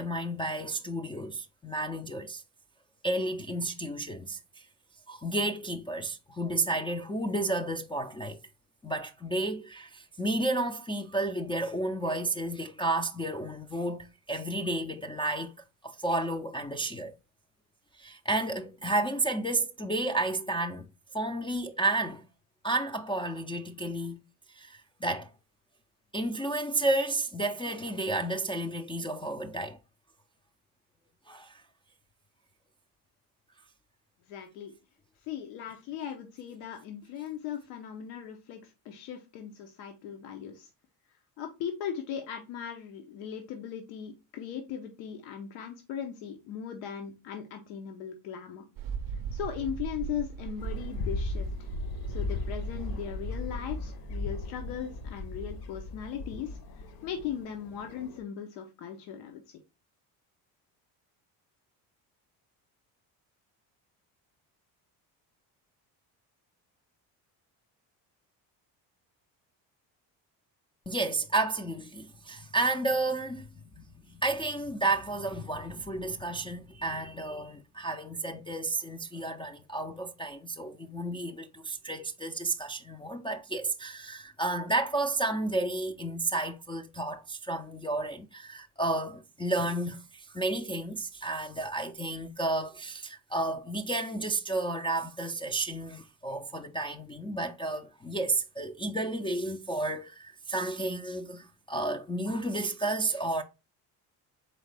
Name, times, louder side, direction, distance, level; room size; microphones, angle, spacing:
voice 1, 0.0-2.4 3.0-4.7 5.1-8.4 8.8-15.5 15.8-17.1 18.0-20.9 21.1-22.2 22.6-24.2 24.5-25.3 26.1-29.8 31.3-31.6 70.9-103.4, right 2 dB, 15° left, 0.3 m, -32 dB
voice 2, 34.3-34.7 35.2-40.7 41.4-48.6 49.1-51.7 52.1-59.6, left 8 dB, 80° left, 0.8 m, -38 dB
Mechanical fan, 48.8-54.2, right 7 dB, 50° right, 0.5 m, -39 dB
sound 1, 50.6-58.2, left 3 dB, 50° left, 0.8 m, -37 dB
4.0 x 3.5 x 3.3 m
supercardioid pair, 75°, 45 cm